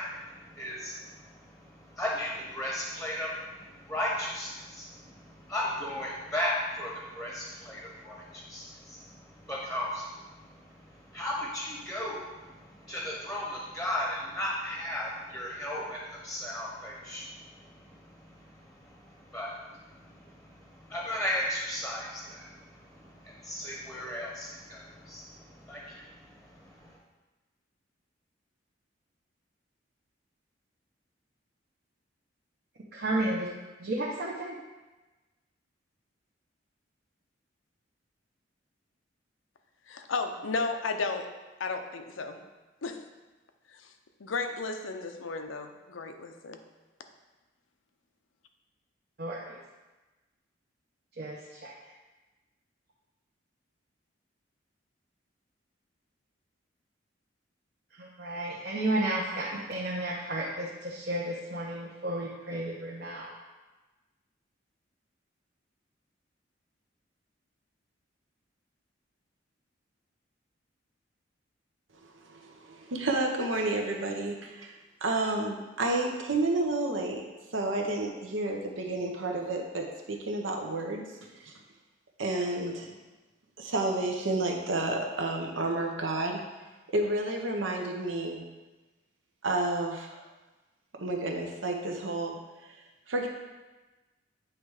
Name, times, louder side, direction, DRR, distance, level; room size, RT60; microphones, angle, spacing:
voice 1, 0.0-26.9, left 1 dB, 5° left, -3 dB, 0.9 m, -36 dB
voice 2, 32.9-33.5 33.8-34.6 49.2-49.6 51.2-51.7 57.9-63.3, right 1 dB, 55° right, -4 dB, 0.9 m, -32 dB
voice 3, 39.9-41.3 41.6-42.4 42.8-43.0 43.7-43.9 44.2-46.6, left 4 dB, 90° left, 6 dB, 0.6 m, -34 dB
voice 4, 72.3-74.7 75.0-77.2 77.5-81.0 81.4-81.5 82.2-82.9 83.6-86.4 86.9-88.4 89.4-90.2 91.0-92.4 92.6-92.7 93.1-93.3, right 2 dB, 85° right, 1 dB, 0.9 m, -30 dB
8.6 x 3.3 x 4.8 m, 1.2 s
head